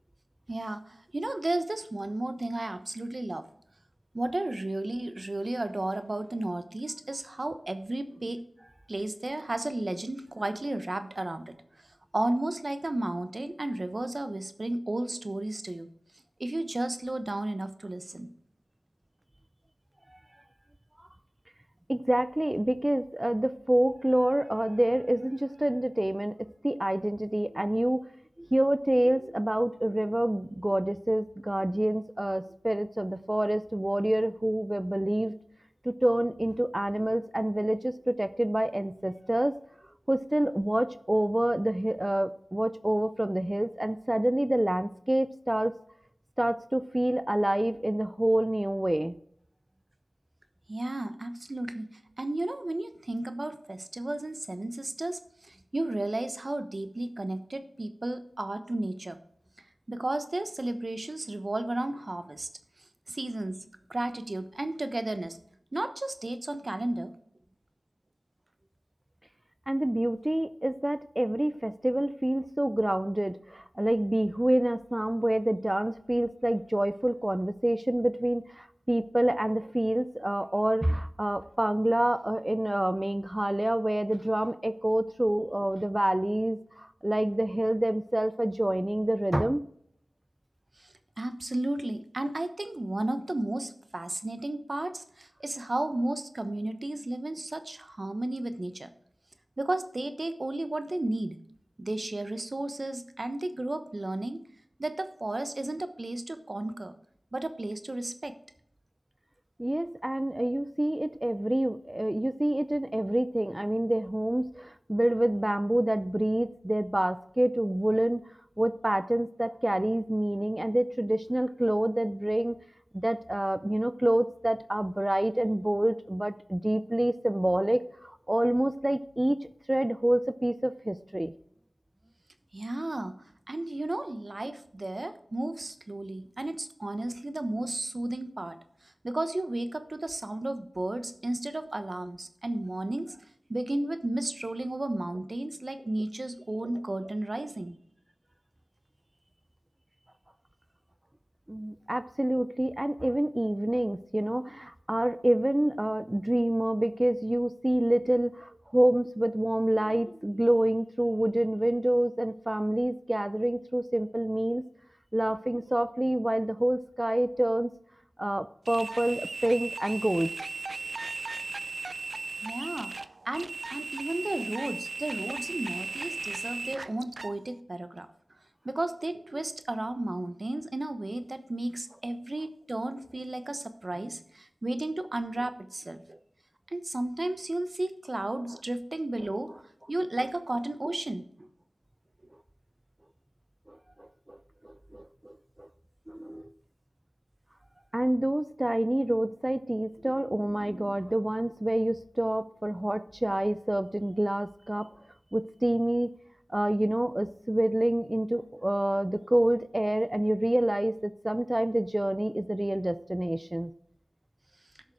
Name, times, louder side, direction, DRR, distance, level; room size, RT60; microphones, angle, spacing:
voice 1, 0.5-3.4 4.1-8.4 8.9-11.5 12.1-15.9 16.4-18.3 50.7-51.9 52.2-59.2 59.9-62.5 63.1-63.5 63.9-65.4 65.7-67.1 90.8-98.9 99.6-101.4 101.8-104.4 104.8-106.9 107.3-108.3 110.3-110.4 132.5-133.1 133.5-138.5 138.8-143.1 143.5-147.8 172.4-172.9 173.2-178.1 178.6-186.2 186.7-189.5 189.9-191.5, right 1 dB, 55° right, 10 dB, 1.0 m, -33 dB
voice 2, 21.9-28.0 28.4-35.3 35.8-39.6 40.1-45.7 46.4-49.2 69.7-89.6 109.6-118.2 118.6-122.5 122.9-129.4 129.7-131.3 151.5-164.6 165.1-167.7 168.2-170.3 189.5-189.6 193.7-194.4 194.6-195.7 196.1-196.5 197.9-204.9 205.3-206.1 206.5-213.7, right 1 dB, 25° right, 13 dB, 0.5 m, -27 dB
sound 1, 168.6-177.3, right 3 dB, 80° right, 0.5 m, -37 dB
11.5 x 6.5 x 4.8 m, 0.67 s
wide cardioid pair, 40°, 0 cm